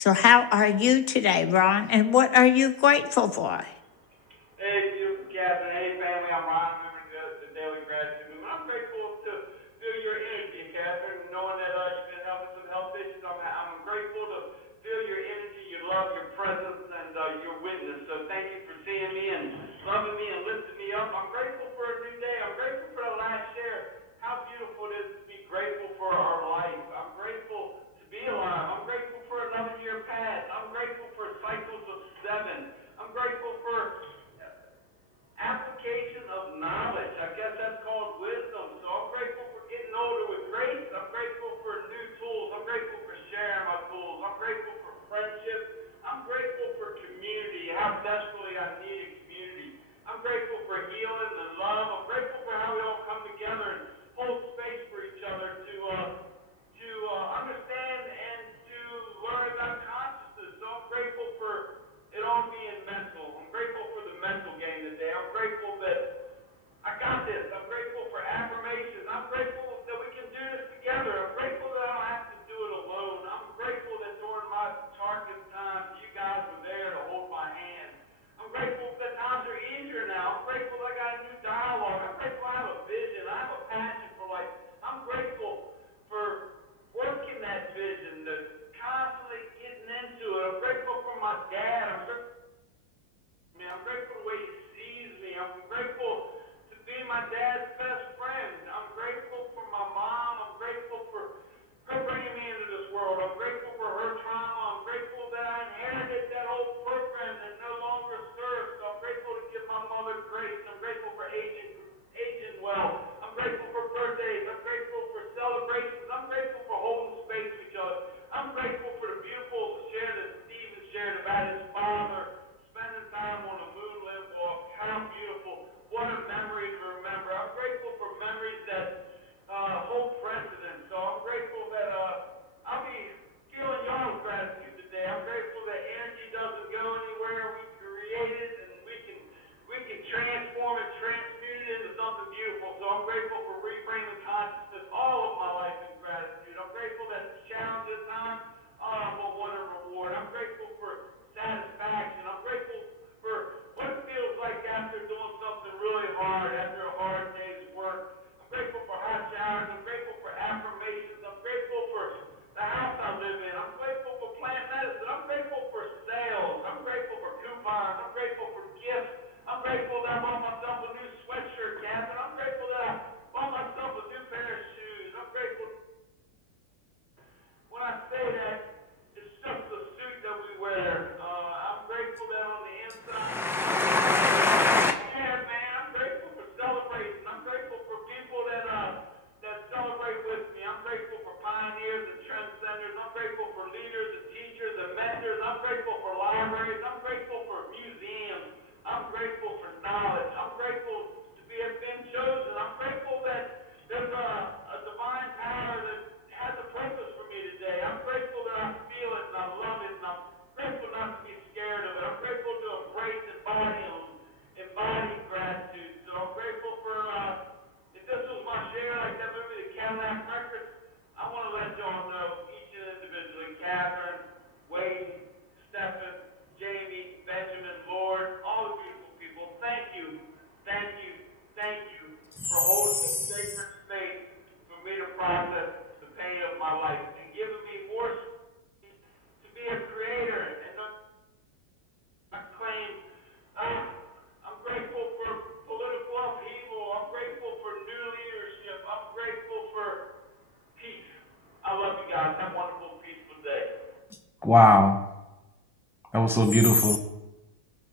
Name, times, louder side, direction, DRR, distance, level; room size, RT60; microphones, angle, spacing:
voice 1, 0.0-3.7, left 9 dB, 70° left, 13 dB, 0.8 m, -21 dB
voice 2, 4.3-23.8 24.2-27.7 28.1-34.5 35.4-56.3 56.7-61.8 62.1-66.4 66.8-72.2 72.5-77.9 78.4-84.5 84.8-85.6 86.1-86.4 86.9-88.4 88.7-92.2 93.5-96.5 96.9-101.6 101.9-111.9 112.1-122.3 122.7-125.6 125.9-132.2 132.6-133.2 133.5-148.4 148.8-151.0 151.3-152.8 153.2-158.0 158.5-173.0 173.3-175.7 177.7-178.6 179.1-183.3 184.7-188.9 189.4-201.1 201.5-206.0 206.3-210.2 210.6-214.1 214.5-217.4 218.1-220.6 221.1-224.3 224.7-225.2 225.7-226.2 226.5-231.3 231.5-232.2 232.5-238.2 238.8-238.9 239.5-240.9 242.3-244.0 244.4-245.4 245.6-250.0 250.8-254.0, equal, 25° right, -1 dB, 4.5 m, -34 dB
voice 3, 183.1-185.0 232.4-232.5 233.3-233.4 254.4-255.1 256.1-257.0, left 1 dB, 5° right, 6 dB, 0.4 m, -21 dB
18.0 x 6.2 x 7.6 m, 1.0 s
omnidirectional pair, 2.0 m